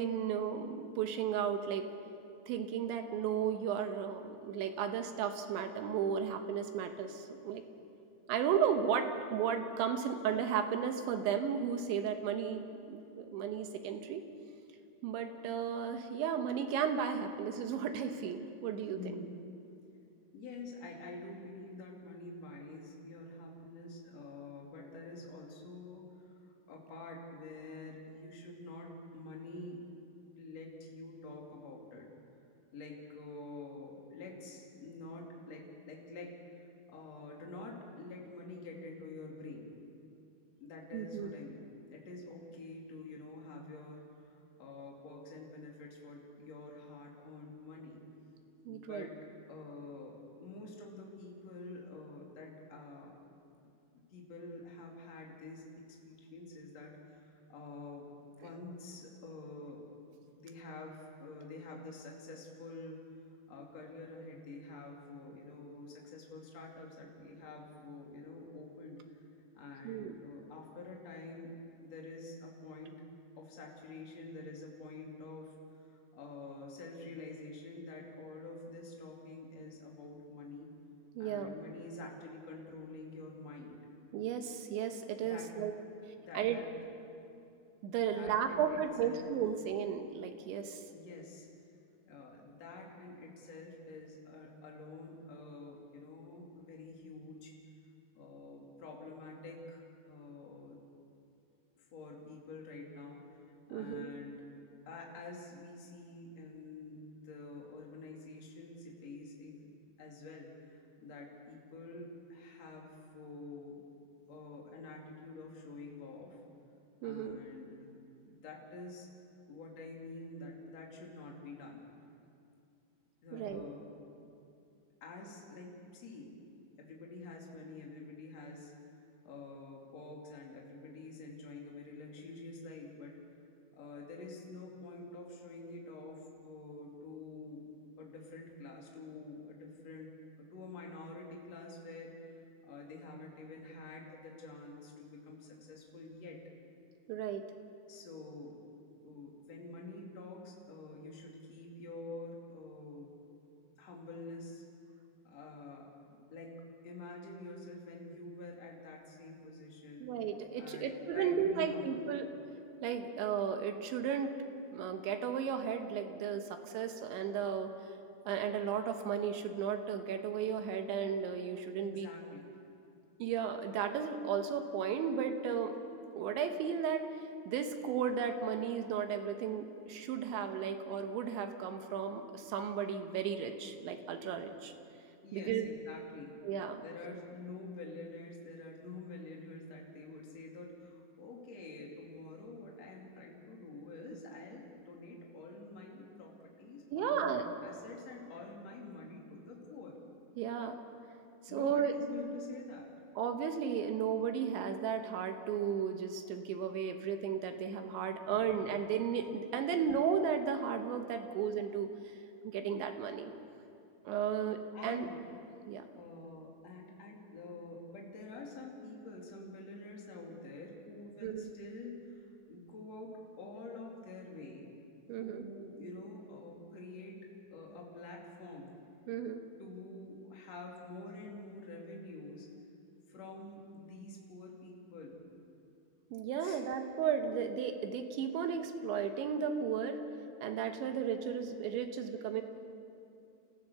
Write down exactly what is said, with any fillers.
in uh, pushing out, like thinking that no, your uh, like other stuffs matter more, happiness matters. Like, I don't know what what comes in under happiness for them who say that money money is secondary. But uh, yeah, money can buy happiness is what I feel. What do you think? Yes, I, I do believe that money buys your happiness, uh, but there is also a part where you should not money let you talk about it. Like, uh, let's not like like like uh, do not let money get into your brain. That is what I Mm-hmm. mean. It is okay to, you know, have your uh, perks and benefits for your hard earned money, but Right. uh, most of the people uh, that uh, people have had these experiences that uh, once uh, they have uh, they have the successful uh, career ahead, they have uh, you know successful startups that they have uh, you know opened, and Hmm. uh, after a time there is a point of saturation, there is a point of uh, self realization that all of this talking is about money, Yeah. and money is actually controlling your mind. Yes, yes, it is. that Like, and that it, that the that lack in of it makes itself, me insane. Like, yes. yes, uh, that in itself is uh, alone uh, you know very huge uh, problematic uh, for people right now. Mm-hmm. And a- as we see in the urbanization cities in, as well, that people have uh, uh, an attitude of showing off, Mm-hmm. and that is what I mean, that that should not be done. Right. uh, as like, see, everybody has money, everybody has uh perks, and everybody is enjoying a very luxurious life, but uh, there is no point of showing it off uh, to a different class, to a different to a minority class, where uh, they haven't even had the chance to become successful yet. Right. So uh, when money talks, uh, you should keep your uh, humbleness. uh, like, imagine yourself when you were at that same position, Right. It it and try shouldn't to be be like humble. people, like uh it shouldn't uh, get over your head, like the success and the uh, and a lot of money should not uh, get over your head, and uh, you shouldn't be. Exactly. Yeah, that is also a point, but uh, what I feel that this code that money is not everything should have, like, or would have come from somebody very rich, like ultra rich, Yes, because exactly. yeah. There are no billionaires, there are no millionaires that they would say that, okay, tomorrow what I am trying to do is I'll donate all my properties, all my Yeah, assets, and all my money to the poor. yeah. So Nobody is going to say that. obviously nobody has that heart to just give away everything that they have hard earned, and then and then know that the hard work that goes into getting that money. Uh, and And yeah. uh, and and uh, but there are some people, some billionaires out there who will Mm-hmm. still go out all of their way Mm-hmm. to, you know uh, create a, a platform Mm-hmm. to have more and more revenues from these poor people. Yeah, that's what they, they they keep on exploiting the poor, and that's why the richer is rich is becoming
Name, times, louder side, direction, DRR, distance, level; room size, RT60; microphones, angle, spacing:
voice 1, 0.0-1.9 2.5-7.6 8.3-14.2 15.0-19.0 40.9-41.3 48.7-49.1 69.8-70.2 81.2-81.5 84.1-85.7 86.3-86.6 87.8-90.8 103.7-104.1 117.0-117.4 123.3-123.6 147.1-147.4 160.0-162.3 162.8-164.3 164.7-167.7 168.3-172.1 173.2-175.7 176.2-177.1 177.5-184.7 185.3-185.7 186.4-186.8 196.9-197.4 200.4-200.8 201.5-202.0 203.2-211.9 212.4-213.3 214.1-215.1 215.7-215.8 221.2-221.5 225.1-225.5 229.1-229.4 236.1-240.0 240.4-242.4, right 8 dB, 75° right, 6 dB, 3.2 m, -34 dB
voice 2, 18.9-19.3 20.3-29.8 30.4-32.1 32.7-39.7 40.6-41.6 41.9-48.0 48.7-49.1 49.5-53.2 54.1-58.1 58.4-59.8 60.4-63.0 63.5-69.0 69.5-73.0 73.3-80.7 81.2-83.8 85.2-85.7 86.2-86.7 88.0-89.3 90.9-91.5 92.0-97.5 98.1-100.8 101.8-103.2 103.7-104.4 104.9-109.7 110.0-113.8 114.3-116.4 117.0-117.7 118.2-119.1 119.5-121.8 123.2-123.8 125.0-126.3 126.8-128.7 129.2-133.2 133.7-137.6 138.0-146.4 147.9-148.6 149.0-153.1 153.8-154.6 155.2-155.9 156.3-160.1 160.6-162.2 171.8-172.4 185.2-186.3 186.8-200.0 201.5-202.9 208.3-208.6 214.7-215.2 216.0-224.8 225.2-227.2 227.5-228.7 229.6-232.5 233.1-235.2 236.4-236.6, left 3 dB, 40° left, -1 dB, 3.1 m, -48 dB
29.0 x 15.0 x 6.9 m, 2.6 s
omnidirectional pair, 5.9 m